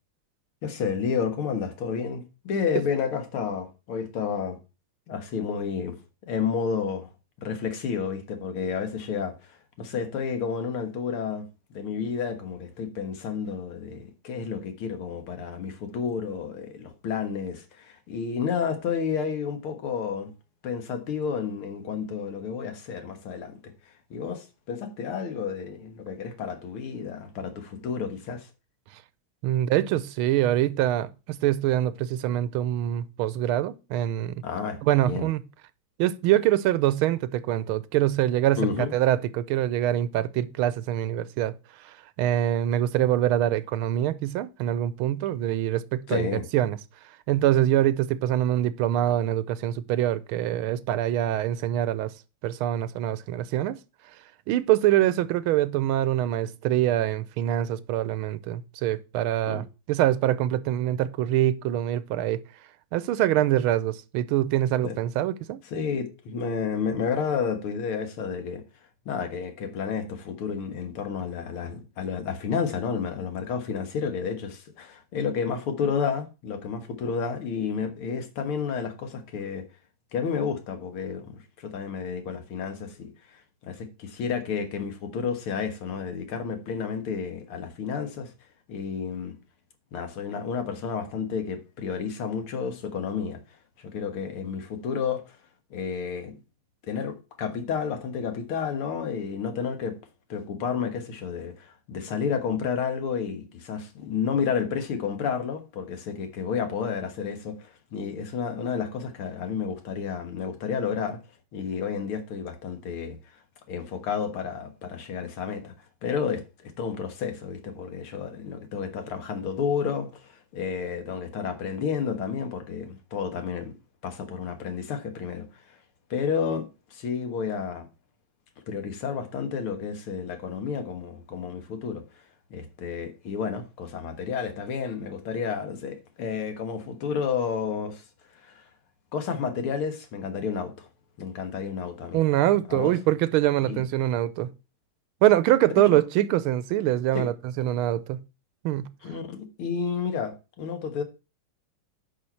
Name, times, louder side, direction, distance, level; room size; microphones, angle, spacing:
voice 1, 0.6-4.6 5.1-6.0 6.3-7.1 7.4-11.5 11.7-20.3 20.6-23.7 24.1-28.5 34.4-35.3 38.6-38.9 46.1-46.5 59.5-59.7 64.8-65.0 65.6-68.6 69.1-79.7 80.1-88.3 88.7-89.4 89.9-93.4 93.8-95.4 95.7-96.4 96.8-100.0 100.3-111.2 111.5-113.4 113.7-115.7 116.0-123.7 124.0-125.8 126.1-127.9 128.7-132.2 132.5-138.0 138.3-138.7 139.1-140.9 141.2-142.2 142.7-142.9 143.6-143.8 145.9-146.0 147.1-147.3 149.0-151.0, left 6 dB, 85° left, 2.3 m, -31 dB
voice 2, 29.4-34.4 34.9-35.4 36.0-38.6 38.9-41.5 42.2-46.8 47.3-52.1 52.4-53.8 54.5-62.4 62.9-65.6 142.1-144.5 145.2-148.2 148.6-148.9, right 13 dB, 90° right, 1.5 m, -24 dB
9.6 x 5.6 x 4.4 m
omnidirectional pair, 2.3 m